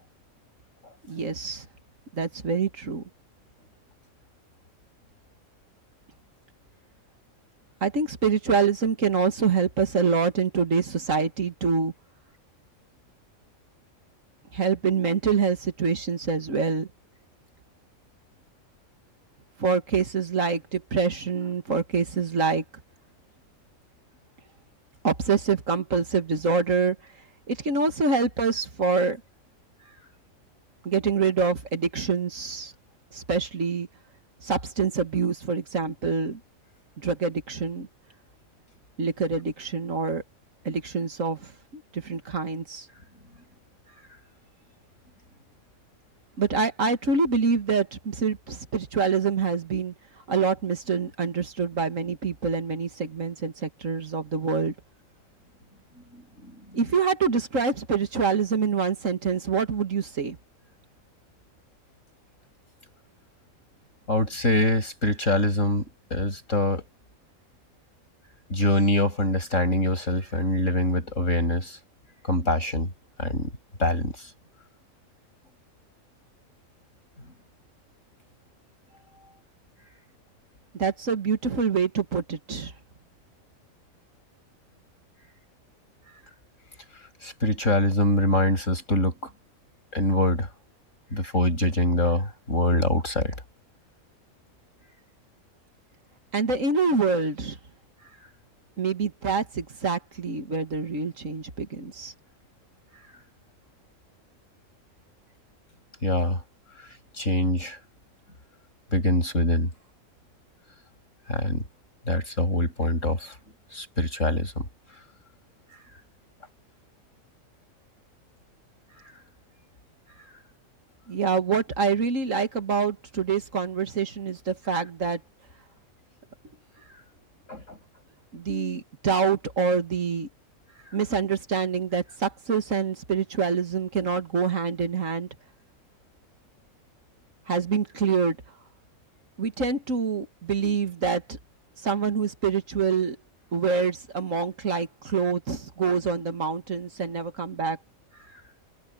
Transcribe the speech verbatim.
Yes, that's very true. I think spiritualism can also help us a lot in today's society to help in mental health situations as well. For cases like depression, for cases like obsessive compulsive disorder, it can also help us for getting rid of addictions, especially substance abuse, for example, drug addiction, liquor addiction, or addictions of different kinds. But I, I truly believe that spiritualism has been a lot misunderstood by many people and many segments and sectors of the world. If you had to describe spiritualism in one sentence, what would you say? I would say spiritualism is the journey of understanding yourself and living with awareness, compassion, and balance. That's a beautiful way to put it. Spiritualism reminds us to look inward before judging the world outside. And the inner world, maybe that's exactly where the real change begins. Yeah, change begins within. And that's the whole point of spiritualism. Yeah, what I really like about today's conversation is the fact that the doubt or the misunderstanding that success and spiritualism cannot go hand in hand has been cleared. We tend to believe that someone who is spiritual wears a monk-like clothes, goes on the mountains and never come back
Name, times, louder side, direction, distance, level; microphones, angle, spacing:
voice 1, 1.1-1.7 2.1-3.0 7.8-11.9 14.5-16.9 19.6-22.6 25.0-27.0 27.5-29.2 30.8-32.7 33.1-33.9 34.4-36.4 37.0-37.9 39.0-40.2 40.7-41.4 41.7-42.9 46.4-49.9 50.3-54.7 56.7-60.4 80.7-82.7 96.3-97.6 98.8-102.1 121.1-125.2 128.3-130.3 130.9-135.3 137.5-138.4 139.4-141.2 141.8-143.2 143.5-147.8, right 5 dB, 70° right, 2.3 m, -26 dB
voice 2, 56.1-56.8 64.1-66.8 68.5-71.8 72.2-72.9 73.2-73.5 73.8-74.3 87.2-89.3 89.9-90.5 91.1-93.4 106.0-106.4 107.2-107.8 108.9-109.7 111.3-111.6 112.1-113.3 113.7-114.7 127.5-127.8, left 1 dB, 65° left, 8.6 m, -24 dB
omnidirectional pair, 1.4 m